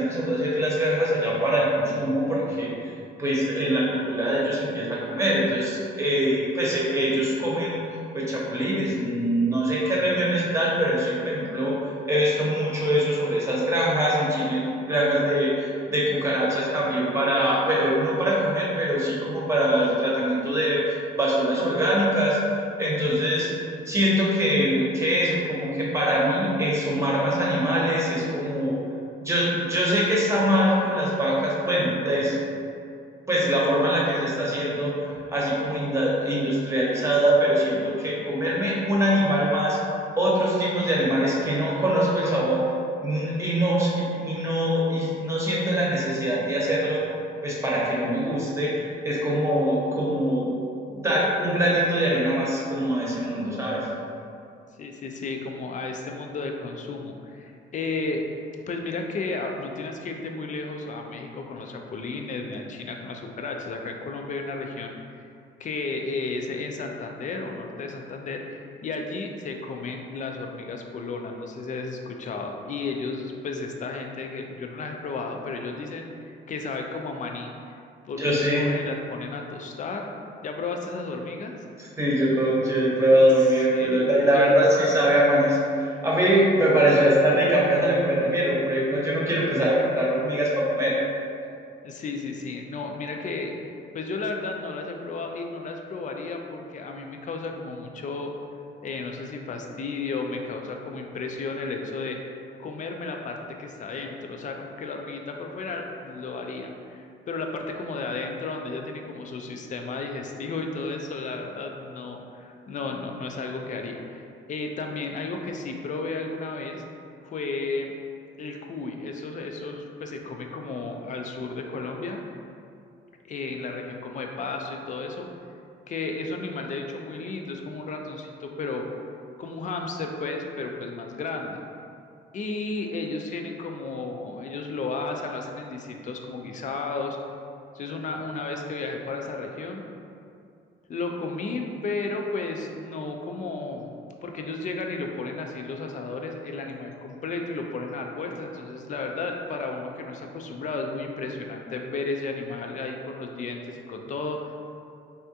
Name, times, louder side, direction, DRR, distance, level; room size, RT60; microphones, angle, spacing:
voice 1, 0.0-2.9 3.2-11.7 12.0-20.8 21.2-22.4 22.8-23.5 23.9-28.8 29.2-32.4 33.3-39.8 40.2-42.6 43.0-47.0 47.4-50.5 50.9-53.9 78.2-78.7 81.8-90.9, equal, 15° right, -6 dB, 0.9 m, -23 dB
voice 2, 54.8-58.2 58.7-64.9 65.6-77.8 78.1-80.1 80.4-81.6 83.2-83.3 83.7-84.6 91.8-93.5 93.9-98.3 98.8-102.2 102.6-116.8 117.2-117.9 118.4-122.2 123.2-125.3 125.9-128.9 129.4-131.6 132.3-137.2 137.7-139.8 140.9-143.9 144.2-154.6, left 3 dB, 40° left, 3 dB, 0.4 m, -33 dB
3.4 x 2.2 x 2.7 m, 2.4 s
cardioid pair, 90°, 20 cm